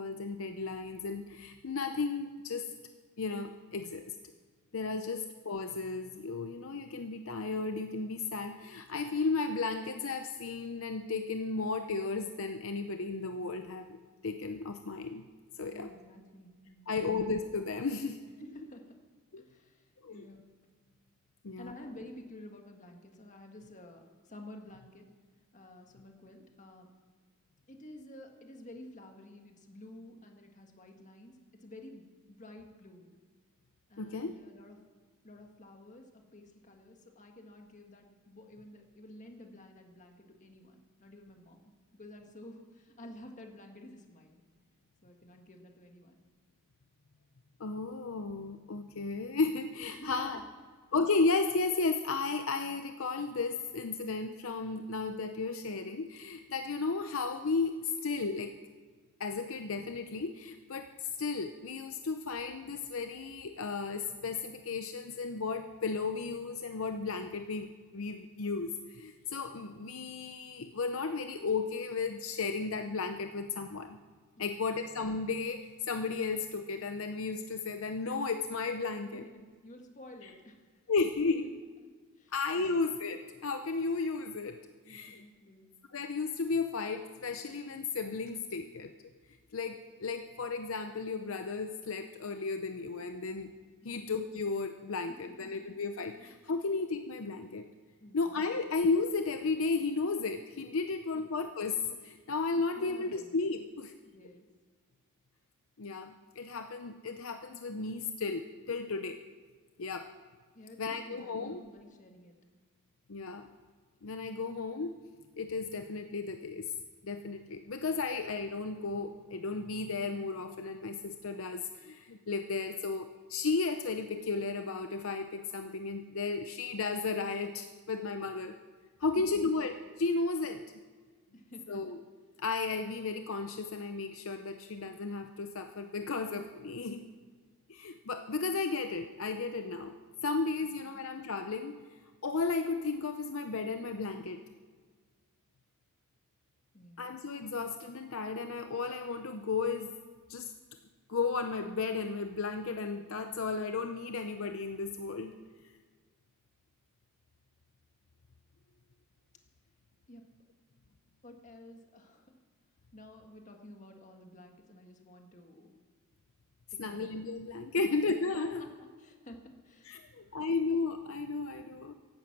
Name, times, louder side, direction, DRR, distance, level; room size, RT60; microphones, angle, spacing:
voice 1, 0.0-2.7 3.2-4.2 4.7-14.0 14.2-15.2 15.6-15.9 16.9-18.2 19.3-19.4 20.0-20.2 21.4-21.7 34.0-34.3 47.6-50.4 50.9-58.5 59.2-74.0 74.4-79.2 80.9-81.4 82.3-84.6 84.9-85.2 85.9-88.9 89.5-93.5 93.8-97.6 98.1-103.9 105.8-109.2 109.8-110.1 110.8-111.6 113.1-113.5 114.0-114.9 115.4-116.7 117.0-128.5 129.0-130.6 131.7-132.0 132.4-137.0 137.7-139.9 140.2-141.8 142.2-144.4 147.0-149.9 150.3-150.5 151.1-155.4 166.8-168.6 169.9-171.9, left 4 dB, 65° left, 7 dB, 0.7 m, -34 dB
voice 2, 4.9-5.2 15.6-17.1 18.4-19.0 19.4-20.4 21.6-25.1 25.5-26.9 27.7-33.1 33.9-34.8 35.2-41.6 41.9-44.4 45.0-46.2 49.9-50.4 74.5-74.7 79.0-80.8 81.4-81.5 82.1-82.8 84.8-85.7 95.4-95.7 96.1-96.3 98.0-98.6 101.1-101.2 102.8-103.4 104.1-104.5 110.5-112.4 129.1-129.4 131.3-131.8 140.8-141.0 146.7-147.1 160.1-160.2 161.2-162.4 162.9-165.7 166.7-167.1 167.7-167.9 168.4-170.4, left 1 dB, 35° left, 3 dB, 1.7 m, -52 dB
16.0 x 11.0 x 6.0 m, 1.5 s
head